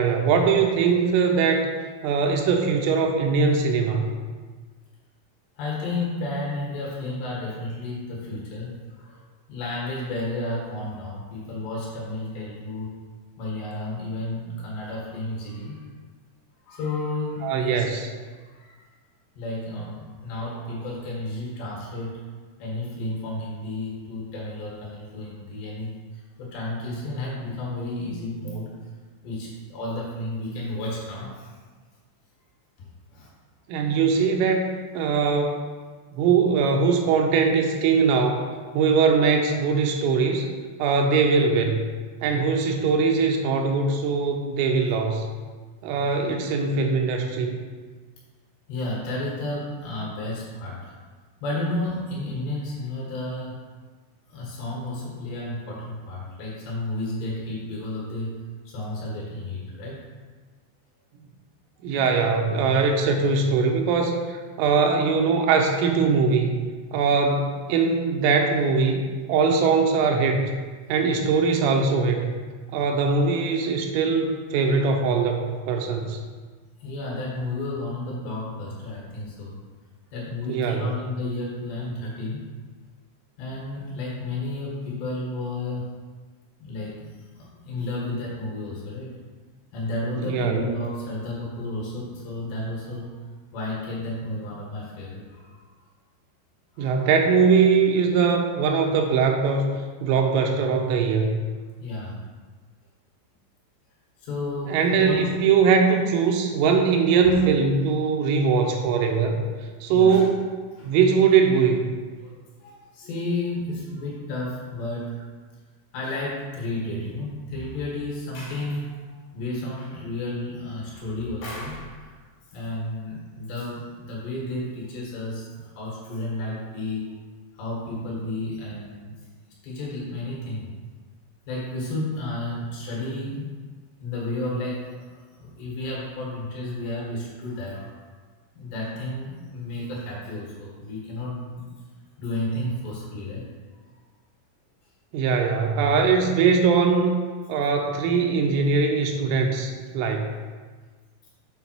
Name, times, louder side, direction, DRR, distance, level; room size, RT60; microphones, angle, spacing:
voice 1, 0.0-1.7 2.0-4.1 17.4-18.0 33.7-34.6 34.9-35.5 36.1-38.4 38.7-40.5 40.8-41.8 42.2-45.3 45.8-47.6 61.8-70.5 70.9-72.3 72.7-76.2 80.5-80.9 90.2-90.6 96.8-101.4 104.7-109.4 109.8-110.4 110.8-111.9 145.1-147.2 147.5-150.3, right 5 dB, 85° right, 3 dB, 3.3 m, -21 dB
voice 2, 5.6-9.2 9.5-13.0 13.4-15.8 16.6-17.9 18.5-18.9 19.4-22.2 22.6-28.7 29.2-31.5 33.1-33.3 46.2-46.4 48.7-50.9 51.4-53.6 54.3-58.4 58.7-60.0 76.8-79.5 80.1-82.5 83.4-85.9 86.6-89.2 89.7-93.1 93.5-95.6 96.7-97.0 101.8-102.2 104.2-105.2 107.2-107.4 109.9-110.2 110.8-111.0 112.2-115.2 115.9-122.2 122.5-127.1 127.5-129.3 129.6-130.7 131.5-133.5 134.0-137.9 138.6-141.7 142.2-143.5, left 2 dB, 65° left, -5 dB, 3.5 m, -32 dB
8.4 x 3.9 x 6.0 m, 1.4 s
omnidirectional pair, 5.9 m